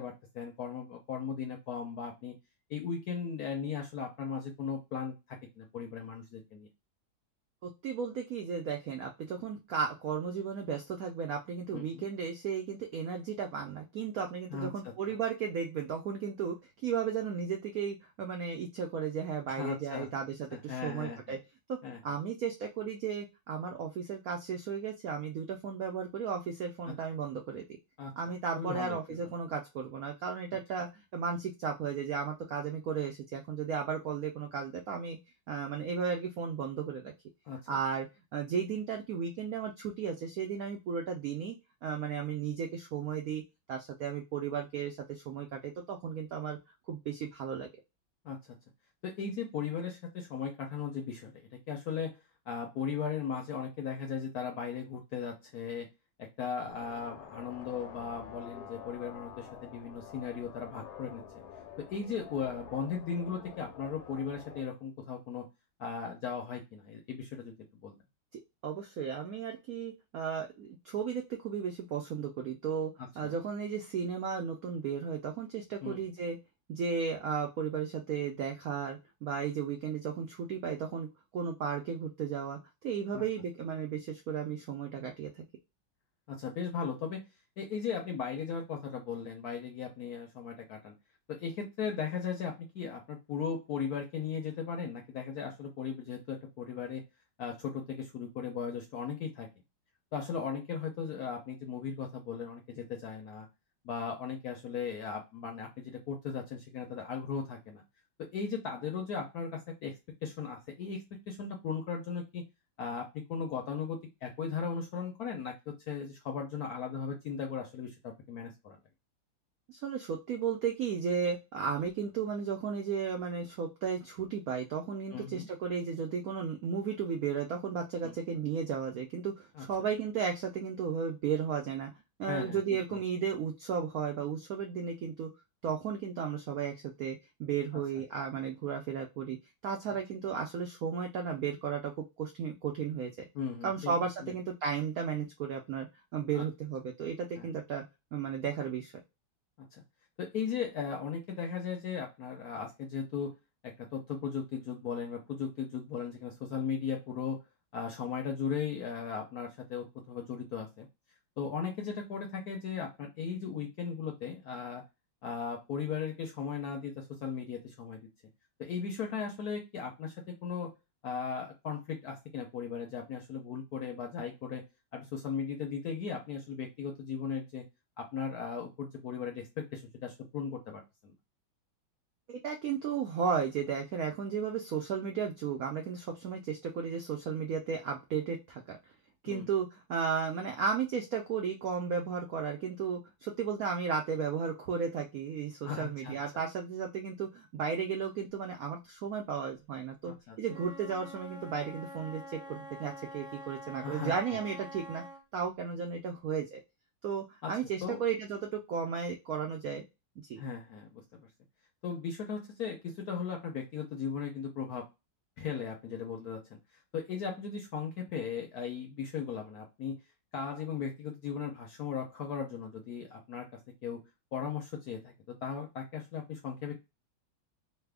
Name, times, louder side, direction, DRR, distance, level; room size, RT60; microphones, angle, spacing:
voice 1, 0.0-2.3 2.7-6.7 11.7-12.1 14.5-14.9 19.5-20.1 20.5-21.4 21.8-22.0 28.0-28.1 28.6-29.0 37.5-37.8 48.2-48.4 49.0-51.3 51.7-52.2 52.5-55.9 56.4-61.2 61.8-65.4 65.8-67.5 67.8-67.9 73.3-73.4 75.8-76.0 83.1-83.2 86.3-87.3 87.6-90.9 91.3-97.0 97.4-99.5 100.1-103.5 103.8-107.8 108.2-110.0 110.2-112.4 112.8-118.8 125.1-125.5 128.0-128.1 129.6-129.7 132.3-133.0 139.9-140.0 143.3-143.9 144.2-144.3 146.3-146.4 147.4-147.5 149.7-149.8 150.2-153.3 153.6-157.4 157.7-160.9 161.4-164.8 165.2-168.0 168.6-170.7 171.0-174.6 174.9-177.6 178.0-181.1 189.3-189.5 195.6-196.2 200.0-200.4 203.8-204.1 207.4-207.5 207.8-208.0 210.4-211.0 211.8-214.8 215.4-216.4 216.9-220.0 220.3-223.5 223.8-224.0 224.3-226.7, left 6 dB, 70° left, 3 dB, 0.9 m, -37 dB
voice 2, 7.6-16.6 16.8-21.4 21.7-27.6 28.2-35.2 35.5-37.1 37.7-38.1 38.3-41.5 41.8-43.4 43.7-46.6 46.9-47.7 68.3-76.4 76.7-81.1 81.3-82.6 82.8-85.4 119.7-131.9 132.2-135.3 135.6-139.4 139.6-141.9 142.2-143.1 143.6-145.9 146.1-147.8 148.1-148.9 182.3-188.8 189.2-205.0 205.3-206.6 207.0-209.8 210.3-210.4, right 6 dB, 85° right, 3 dB, 0.8 m, -34 dB
sound 1, 56.7-64.7, left 9 dB, 85° left, 1.4 m, -48 dB
Wind instrument woodwind instrument, 200.4-205.2, equal, 15° left, 0.6 m, -46 dB
3.3 x 2.1 x 3.3 m, 0.23 s
omnidirectional pair, 2.1 m